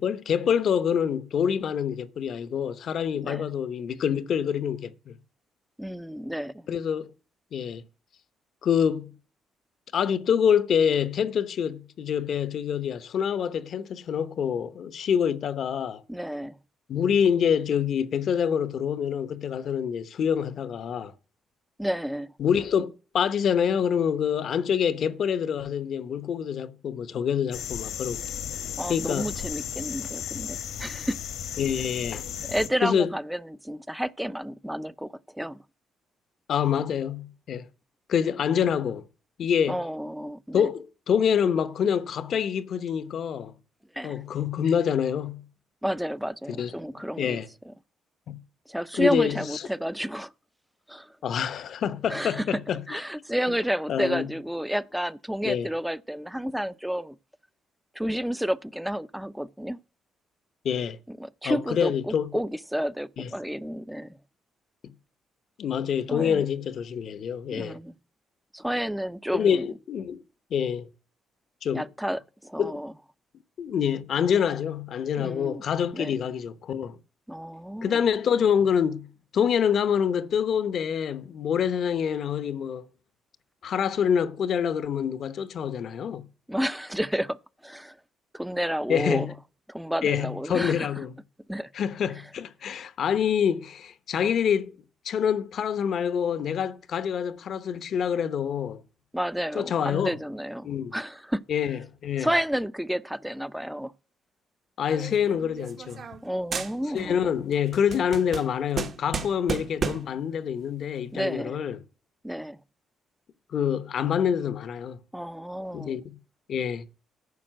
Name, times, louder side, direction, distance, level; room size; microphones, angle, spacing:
voice 1, 0.0-5.1 6.7-7.1 7.5-7.8 8.6-9.1 9.9-16.0 16.9-21.1 22.4-28.2 28.9-29.3 31.6-32.2 32.8-33.1 36.5-37.6 38.1-39.0 39.4-39.8 40.5-43.5 44.0-45.4 46.6-46.7 47.2-47.5 48.3-48.4 49.0-49.6 51.2-52.8 53.9-54.3 55.4-55.7 60.6-61.0 61.4-62.3 63.2-63.3 65.6-67.8 69.3-70.2 70.5-70.9 71.6-71.8 72.6-72.7 73.6-77.0 77.8-79.1 79.3-82.9 83.6-86.3 88.9-89.3 90.0-91.2 91.7-94.7 95.0-98.8 99.5-100.1 100.6-100.9 101.5-102.3 104.8-106.0 106.9-111.8 113.5-115.0 115.7-116.2 116.5-116.9, left 8 dB, 65° left, 0.9 m, -26 dB
voice 2, 5.8-6.7 16.1-16.6 21.8-22.3 28.8-31.2 32.4-35.6 39.7-40.7 43.9-44.2 45.8-47.4 48.7-50.3 50.9-51.1 52.1-52.5 52.9-57.2 57.9-59.8 61.1-64.2 66.1-66.5 67.5-67.9 68.5-69.7 71.7-72.9 75.2-75.6 75.9-76.1 77.3-78.0 86.5-87.4 87.6-88.0 88.3-89.3 89.7-91.0 91.5-91.7 99.1-100.7 100.9-101.8 102.2-103.9 106.2-107.3 111.1-111.6 112.2-112.6 115.1-116.0, equal, 5° right, 0.5 m, -31 dB
sound 1, 27.5-32.7, left 9 dB, 80° left, 1.4 m, -35 dB
sound 2, 104.9-106.3 106.5-107.2 107.5-110.2, right 5 dB, 50° right, 1.1 m, -33 dB
9.6 x 5.4 x 7.6 m
cardioid pair, 90°, 0 cm